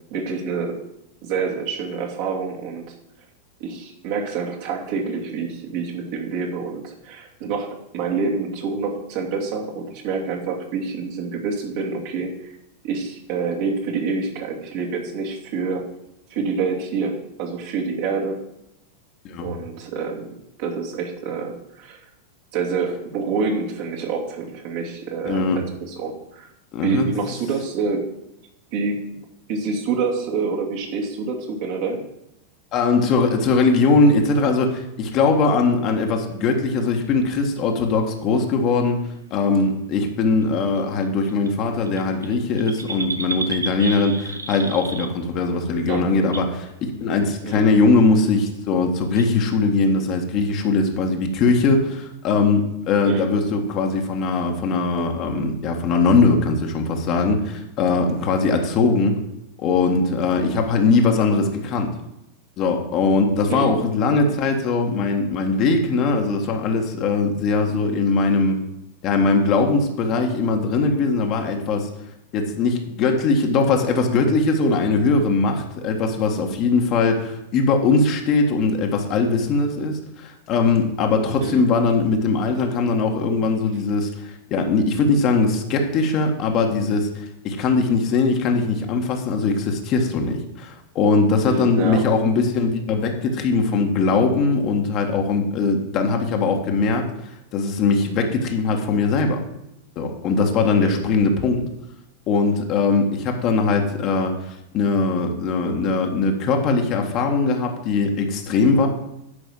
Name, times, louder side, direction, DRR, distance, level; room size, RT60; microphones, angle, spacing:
voice 1, 0.1-0.8 1.2-2.9 3.6-12.5 12.8-15.9 16.3-18.4 19.4-22.0 22.5-26.5 26.8-28.1 28.7-29.1 29.5-32.1 45.9-46.3 47.4-47.6 53.0-53.3 63.5-63.8 81.4-81.7 91.5-92.0 100.8-101.0, right 4 dB, 50° right, -1 dB, 2.7 m, -27 dB
voice 2, 25.2-25.6 26.7-27.1 32.7-39.0 39.3-59.1 59.6-61.9 62.6-68.6 69.0-71.9 72.3-97.1 97.5-99.4 99.9-101.6 102.3-108.9, left 3 dB, 35° left, 3 dB, 1.8 m, -20 dB
sound 1, 35.8-37.5 38.4-38.5 38.8-39.0 40.1-40.4 40.7-40.8 41.0-41.1 41.3-45.4 45.8-45.9 46.2-46.5 47.1-47.4 47.9-48.0 48.2-48.3 48.6-48.7 49.2-49.3, right 3 dB, 80° right, 0.7 m, -33 dB
10.0 x 6.0 x 7.6 m, 0.84 s
figure-of-eight pair, 90°, 0 cm